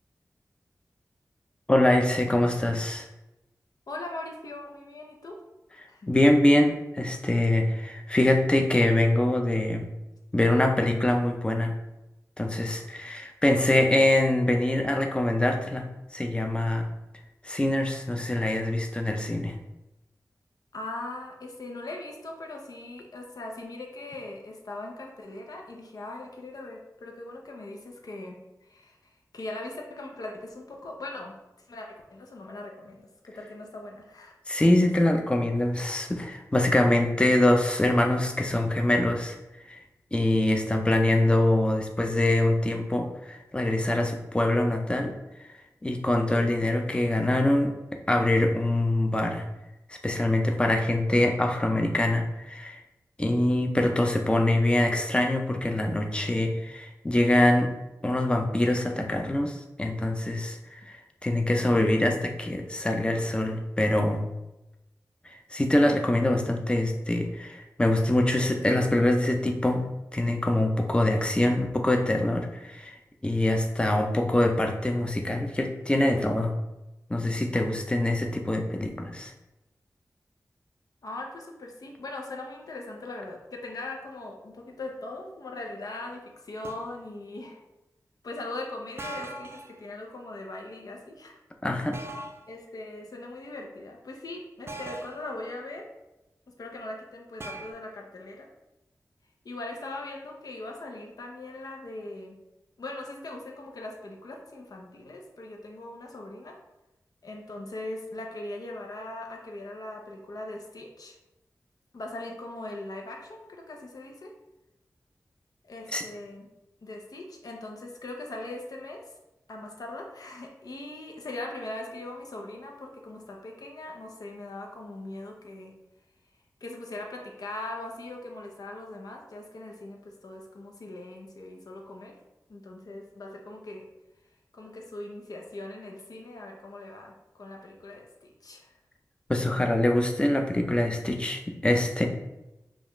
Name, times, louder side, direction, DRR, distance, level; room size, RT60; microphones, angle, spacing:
voice 1, 1.7-3.1 6.1-9.9 10.3-11.7 12.4-15.9 16.1-16.9 17.4-19.6 34.5-39.4 39.7-39.8 40.1-45.1 45.8-47.7 48.1-49.4 50.0-52.8 53.2-57.7 58.0-61.0 61.2-64.2 65.3-72.9 73.2-76.5 77.1-79.3 91.6-91.9 115.9-116.0 139.3-142.1, left 1 dB, 15° left, 3 dB, 0.5 m, -24 dB
voice 2, 3.9-5.4 5.9-6.1 20.7-34.4 81.0-87.6 88.2-91.4 92.5-95.9 96.5-98.5 99.4-102.4 102.8-106.6 107.2-111.2 111.9-114.3 115.6-116.5 116.8-119.0 119.5-125.7 126.6-132.1 132.5-133.9 134.5-138.7, left 2 dB, 75° left, 1 dB, 0.7 m, -40 dB
sound 1, 86.6-86.9 89.0-89.7 91.9-92.5 94.7-95.3 97.4-97.7, right 2 dB, 40° right, 0.4 m, -39 dB
5.2 x 2.4 x 3.0 m, 0.96 s
wide cardioid pair, 95°, 6 cm